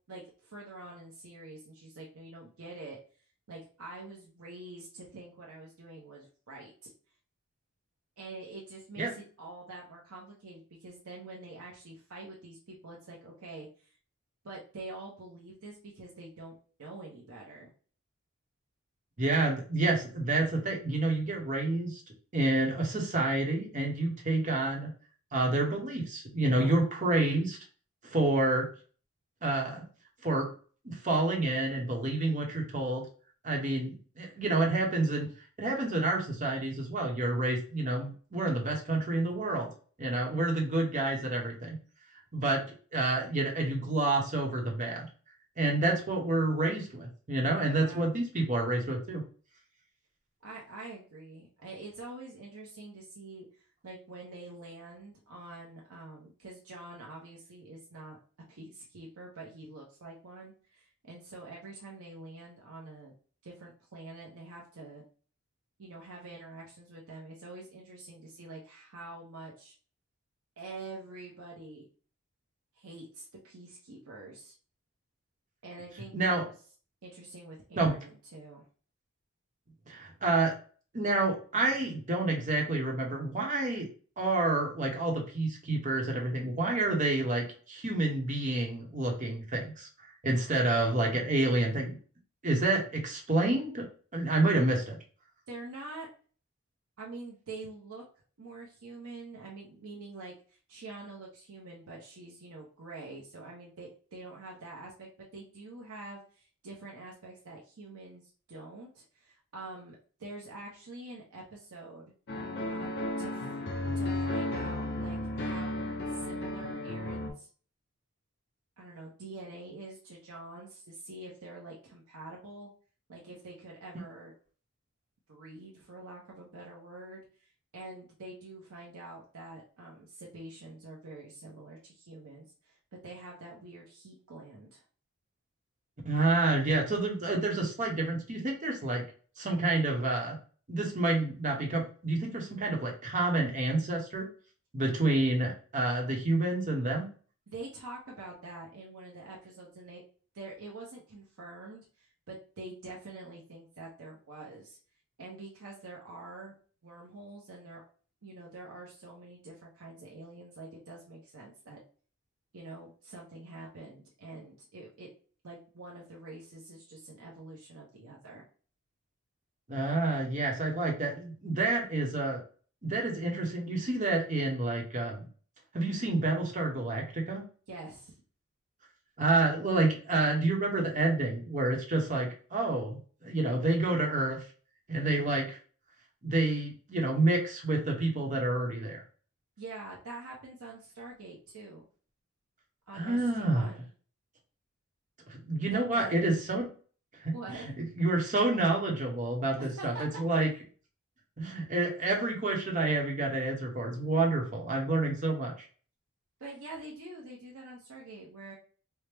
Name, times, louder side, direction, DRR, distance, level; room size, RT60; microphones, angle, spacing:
voice 1, 0.1-3.0 3.5-6.9 8.2-13.9 14.4-17.7 26.5-26.8 47.7-48.1 50.4-58.2 58.5-63.1 63.4-65.0 65.8-69.7 70.6-71.9 72.7-74.5 75.6-76.5 77.0-78.6 95.5-96.1 97.0-98.0 98.4-112.1 112.6-113.5 113.9-117.5 118.8-122.7 123.1-124.3 125.3-134.8 147.5-150.0 150.3-154.8 155.2-156.5 156.8-157.8 158.2-161.8 162.5-165.1 165.4-168.4 177.7-178.2 189.6-191.8 192.9-193.9 195.7-196.2 197.3-197.7 199.6-200.0 206.4-208.5, right 2 dB, 80° right, -3 dB, 0.7 m, -46 dB
voice 2, 19.2-22.0 22.3-24.9 25.3-27.6 28.0-28.7 29.4-29.8 30.2-30.5 30.8-33.1 33.4-35.3 35.6-39.7 40.0-41.8 42.3-45.1 45.6-49.2 76.1-76.4 77.8-77.9 79.9-80.5 80.9-83.9 84.2-89.9 90.2-92.0 92.4-93.9 94.1-95.0 136.0-139.0 139.4-140.4 140.7-144.3 144.7-147.1 169.7-172.4 172.8-175.3 175.7-177.4 179.2-184.4 184.9-185.6 186.2-189.0 192.9-193.7 195.3-196.7 197.2-197.3 197.8-200.5 201.4-205.7, right 2 dB, 35° right, 1 dB, 0.8 m, -29 dB
sound 1, 112.3-117.3, left 1 dB, 50° left, 0.6 m, -34 dB
4.4 x 2.1 x 3.3 m, 0.41 s
head